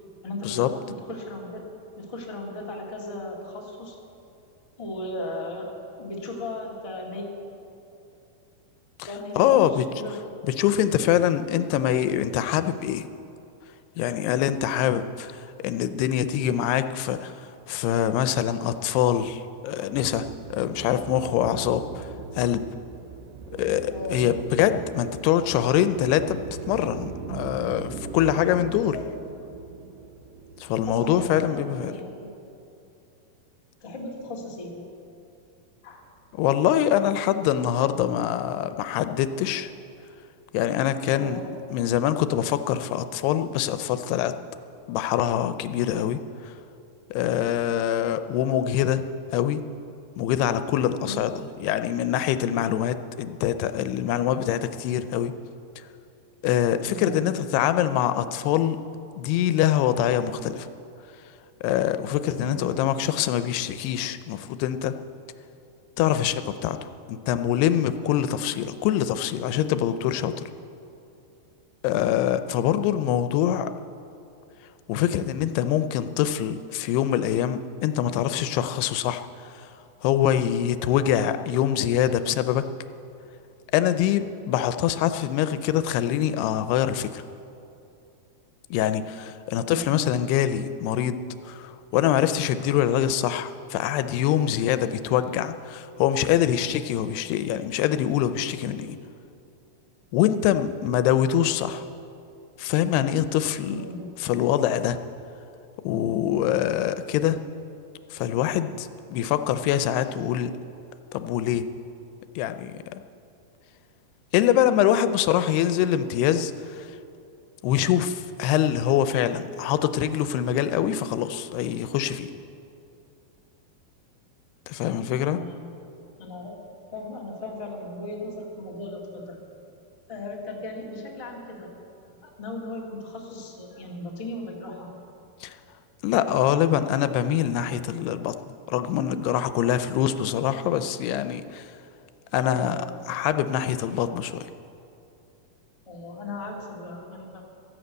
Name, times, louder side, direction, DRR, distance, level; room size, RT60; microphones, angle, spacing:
voice 1, 0.2-1.7 2.0-3.9 4.8-7.2 9.1-10.1 23.9-24.2 28.8-29.0 30.9-32.3 33.8-34.8 35.8-36.0 41.1-41.5 51.0-51.2 56.9-57.4 62.3-62.7 89.6-89.9 103.7-104.1 125.2-125.7 126.2-126.5 126.9-129.4 130.1-131.7 132.0-135.0 142.4-143.0 145.9-147.4, left 2 dB, 65° left, -2 dB, 0.3 m, -36 dB
voice 2, 9.4-9.8 10.4-13.1 14.0-17.3 17.7-22.1 22.4-22.6 23.5-26.4 26.7-29.0 30.6-31.9 36.3-39.7 40.5-41.4 41.7-44.3 44.9-46.5 47.1-49.1 49.3-49.6 50.2-51.3 51.6-55.3 56.4-58.8 59.2-60.7 61.6-64.9 66.0-70.4 71.8-73.7 74.9-79.3 80.0-82.6 83.7-87.2 88.7-99.0 100.1-101.9 102.6-103.8 104.2-105.0 105.8-107.4 108.1-110.6 111.1-111.6 112.4-113.0 114.3-116.9 117.6-122.3 124.7-125.4 135.4-135.5 136.0-138.4 138.7-141.7 142.3-144.5, left 11 dB, 90° left, 11 dB, 2.7 m, -24 dB
sound 1, 19.9-31.6, right 5 dB, 70° right, 2.1 m, -39 dB
13.5 x 11.0 x 8.0 m, 2.6 s
omnidirectional pair, 4.6 m